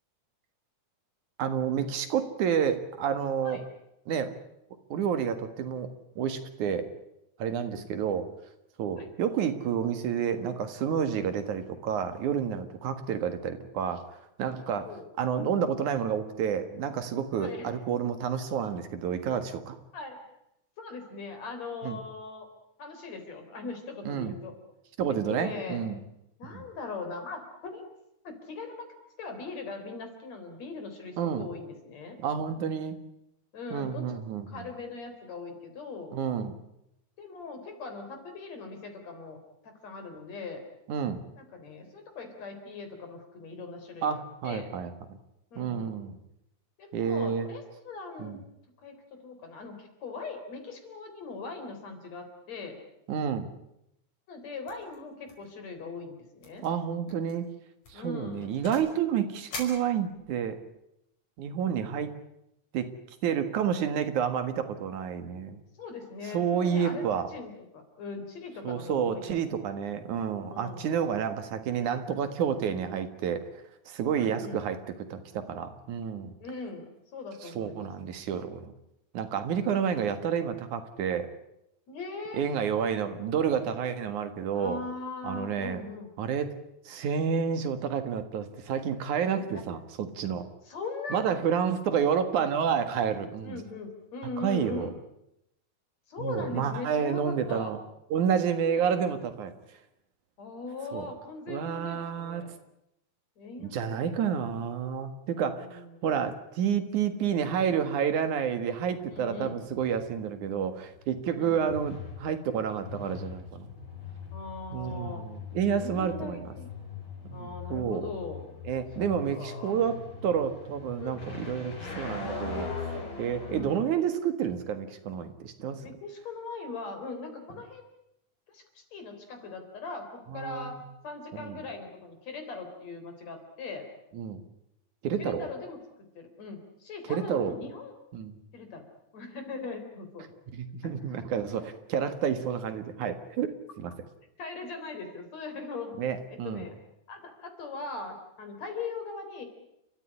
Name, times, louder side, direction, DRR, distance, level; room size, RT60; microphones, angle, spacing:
voice 1, 1.4-3.6 4.1-4.4 4.9-5.9 6.2-6.9 7.4-8.3 8.8-14.9 15.2-19.8 21.8-22.0 24.0-24.3 25.0-26.0 26.4-26.6 31.2-31.5 32.2-33.0 33.7-34.7 36.1-36.6 40.9-41.2 44.0-44.9 45.6-46.1 46.9-47.5 48.2-48.4 53.1-53.5 56.6-57.5 57.9-60.6 61.4-62.1 62.7-62.9 63.2-65.6 66.3-67.3 68.6-74.8 75.1-76.3 77.4-78.7 79.1-81.3 82.3-84.8 85.2-85.8 86.2-86.5 86.9-90.4 91.1-93.6 94.4-94.9 96.2-97.8 98.1-99.5 100.9-101.1 101.5-102.4 103.6-113.7 114.7-116.5 117.2-118.1 118.6-120.0 120.2-125.9 130.3-130.8 131.3-131.6 134.1-134.4 135.0-135.5 137.0-137.6 138.1-138.4 140.5-143.9 146.0-146.6, right 8 dB, 80° right, 9 dB, 3.1 m, -30 dB
voice 2, 17.4-17.7 19.9-20.2 20.8-22.5 22.8-24.5 25.1-25.8 26.4-27.8 28.2-28.9 29.2-32.2 33.5-34.1 34.5-36.1 37.2-39.4 39.6-40.6 41.4-44.7 45.5-45.9 46.8-48.4 48.8-52.8 54.3-56.6 57.9-58.5 65.8-67.0 67.3-69.5 70.5-71.1 74.1-74.6 76.4-77.9 79.6-80.2 81.9-82.4 84.5-86.1 89.3-89.4 90.7-91.4 93.4-94.9 96.1-97.7 100.4-102.5 103.4-104.1 105.4-106.0 109.1-109.6 111.4-111.8 114.3-115.2 115.7-116.7 117.3-118.4 119.0-119.7 121.0-121.2 123.5-123.9 125.8-127.8 128.5-133.9 135.2-135.8 136.1-137.9 138.5-138.8 139.1-140.3 144.4-146.0 146.3-146.7 147.1-149.5, left 4 dB, 60° left, 5 dB, 4.9 m, -40 dB
sound 1, 54.7-55.0 55.3-55.5 55.8-55.9 56.4-56.7 57.1-57.3 57.8-59.0 59.5-60.5, left 2 dB, 80° left, 6.7 m, -43 dB
sound 2, 109.0-123.8, left 4 dB, 40° left, 5.9 m, -40 dB
30.0 x 14.0 x 9.9 m, 0.84 s
omnidirectional pair, 3.4 m